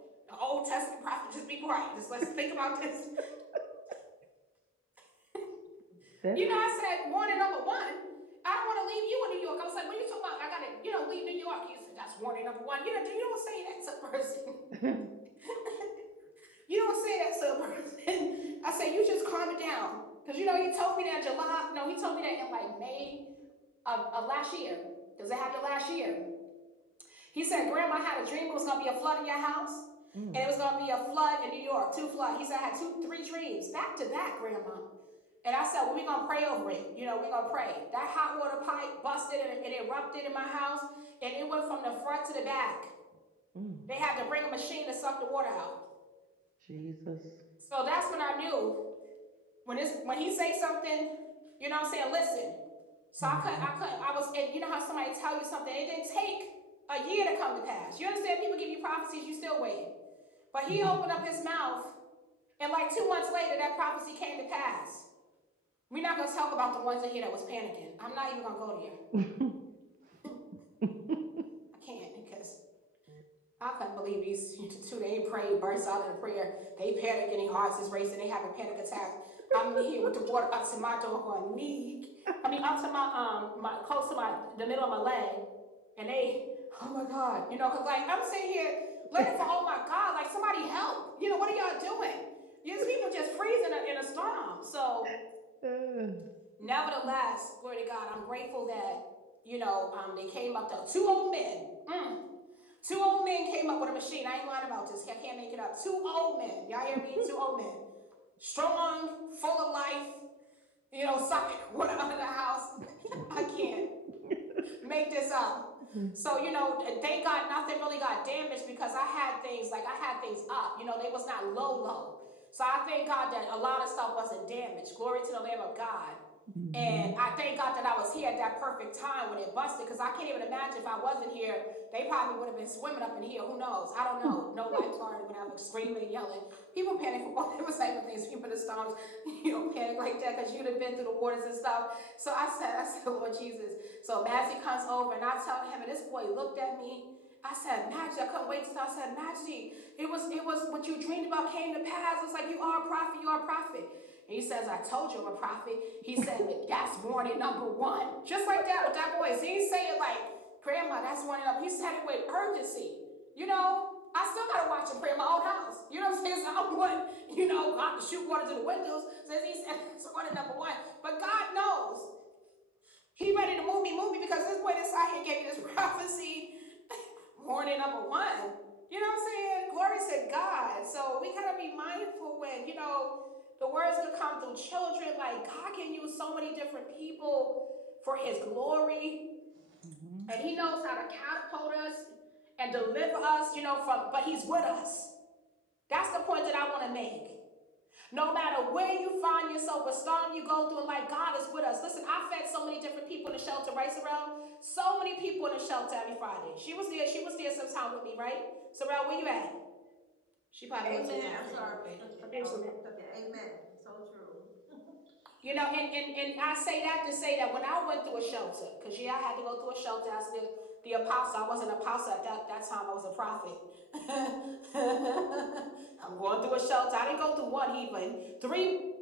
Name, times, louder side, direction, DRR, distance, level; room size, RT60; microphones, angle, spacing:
voice 1, 0.3-3.0 5.3-5.5 6.4-8.0 8.4-14.6 15.4-15.9 16.5-20.0 20.3-23.2 23.8-24.8 25.2-26.3 27.1-29.8 30.3-34.8 35.4-42.9 43.9-45.7 47.7-48.7 49.7-51.1 51.6-52.5 53.1-56.4 56.9-59.9 60.5-61.8 62.6-65.0 65.9-69.0 70.2-70.4 71.9-72.5 73.6-76.5 76.8-79.1 79.5-82.0 82.4-85.4 86.0-86.4 86.7-88.8 89.1-92.2 92.6-95.1 96.6-99.0 99.4-102.2 102.8-107.7 108.4-110.1 110.9-113.0 113.3-113.8 114.8-115.6 116.2-122.1 122.5-126.1 126.7-131.6 131.9-147.0 147.4-160.2 160.6-162.9 163.4-163.9 164.1-172.1 173.2-177.1 177.4-178.6 178.9-183.1 183.6-187.5 188.0-189.2 190.3-192.0 192.6-195.1 195.9-197.2 197.9-204.3 204.6-208.4 208.7-209.5 210.5-211.4 211.8-211.9 212.3-212.7 215.4-220.5 220.8-223.6 223.9-228.7, right 1 dB, 10° right, -1 dB, 1.5 m, -34 dB
voice 2, 14.7-15.1 30.1-30.5 43.5-43.9 46.6-47.3 53.2-53.7 60.7-60.9 69.1-69.5 70.8-71.4 73.1-73.2 79.5-80.1 82.2-82.4 86.8-86.9 89.2-89.3 92.8-92.9 95.0-95.2 95.6-96.3 97.0-97.1 107.2-107.3 112.8-113.9 114.2-114.7 115.9-116.1 126.5-127.1 134.2-134.3 134.7-134.8 156.2-156.3 189.8-190.3, right 3 dB, 45° right, 7 dB, 0.4 m, -35 dB
voice 3, 189.5-189.9 190.3-190.4 210.8-212.6 212.8-215.0 215.2-215.4, right 2 dB, 75° right, -2 dB, 2.2 m, -43 dB
11.5 x 5.6 x 3.4 m, 1.3 s
head